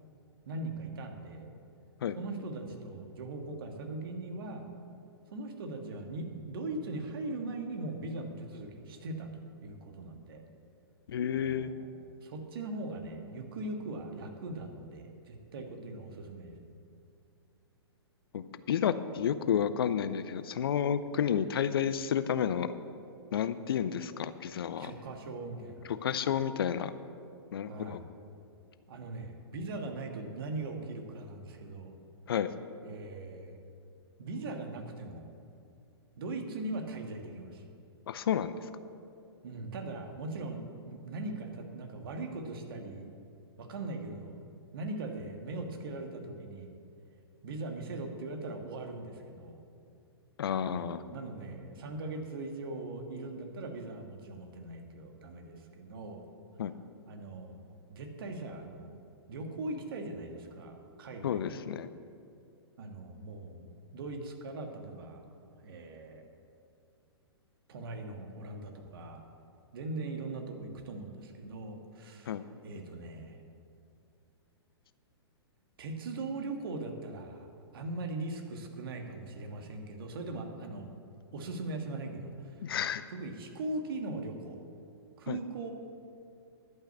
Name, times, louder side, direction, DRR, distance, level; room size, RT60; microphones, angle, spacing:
voice 1, 0.4-1.5 2.2-4.7 5.3-9.3 9.6-10.4 11.3-16.6 24.8-25.9 27.7-28.0 28.9-32.0 32.8-33.6 34.2-35.2 36.2-37.6 39.4-43.1 43.6-44.4 44.7-46.7 47.4-49.6 50.6-56.2 57.1-58.9 59.3-61.6 62.8-65.2 65.6-66.2 67.7-69.2 69.7-72.4 72.6-73.4 75.8-77.5 77.7-80.9 81.3-82.5 83.1-84.6 85.2-85.7, right 2 dB, 60° right, 4 dB, 1.6 m, -40 dB
voice 2, 11.1-11.7 18.3-22.7 23.3-24.9 25.9-26.9 27.5-28.0 32.3-32.5 38.1-38.6 50.4-51.0 56.6-56.7 61.2-61.9 72.3-72.4 82.6-83.1 85.3-85.4, left 8 dB, 60° left, 13 dB, 0.6 m, -31 dB
12.0 x 5.7 x 8.2 m, 2.5 s
figure-of-eight pair, 115°, 14 cm